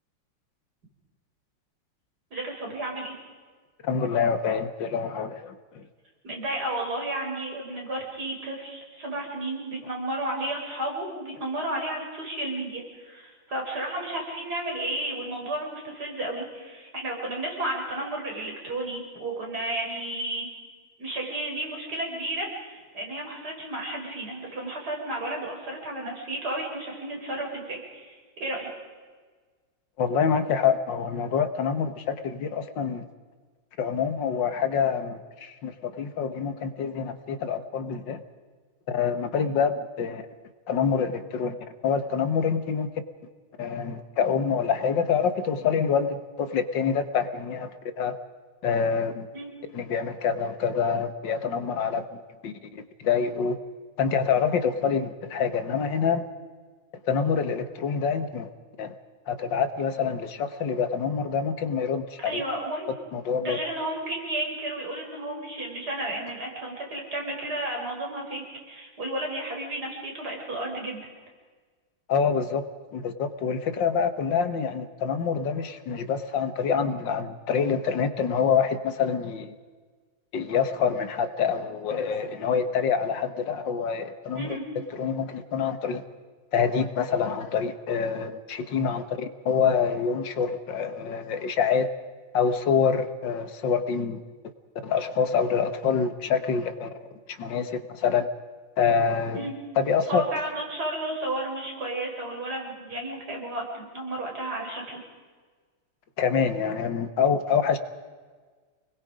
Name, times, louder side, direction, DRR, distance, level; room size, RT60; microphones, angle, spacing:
voice 1, 2.3-3.1 6.2-20.5 21.0-28.7 49.3-49.5 62.2-62.9 63.4-71.0 84.3-84.6 99.3-99.6 100.1-105.0, right 1 dB, 50° right, 0 dB, 5.8 m, -32 dB
voice 2, 3.8-5.8 30.0-33.1 33.8-38.2 38.9-40.2 40.7-41.6 41.8-42.9 43.6-47.7 48.0-48.2 48.6-49.3 49.7-53.6 54.0-56.3 57.1-58.5 58.8-58.9 59.3-62.4 63.1-63.6 72.1-72.6 72.9-79.6 80.3-84.6 84.9-86.0 86.5-91.9 92.3-94.2 94.8-96.9 97.3-98.3 98.8-99.5 99.8-100.2 106.2-107.8, left 6 dB, 65° left, 10 dB, 1.9 m, -26 dB
29.0 x 21.0 x 5.1 m, 1.5 s
omnidirectional pair, 2.2 m